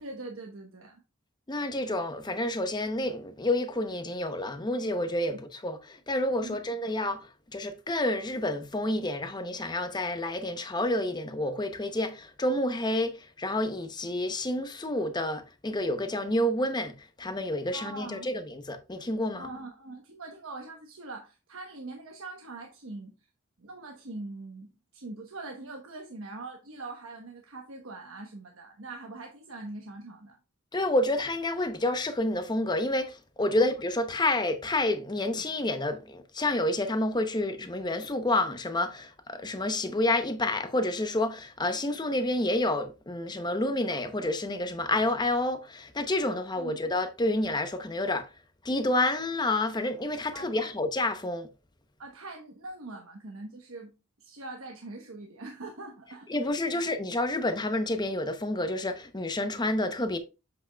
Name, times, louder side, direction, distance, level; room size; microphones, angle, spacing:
voice 1, 0.0-1.0 5.3-5.4 6.4-6.6 17.7-18.3 19.4-23.1 23.6-30.4 46.6-46.8 50.3-50.7 52.0-53.9 54.2-56.9, right 2 dB, 75° right, 1.1 m, -42 dB
voice 2, 1.5-19.5 30.7-48.3 48.6-51.5 56.3-60.2, left 1 dB, 20° left, 0.8 m, -29 dB
7.7 x 6.3 x 2.3 m
head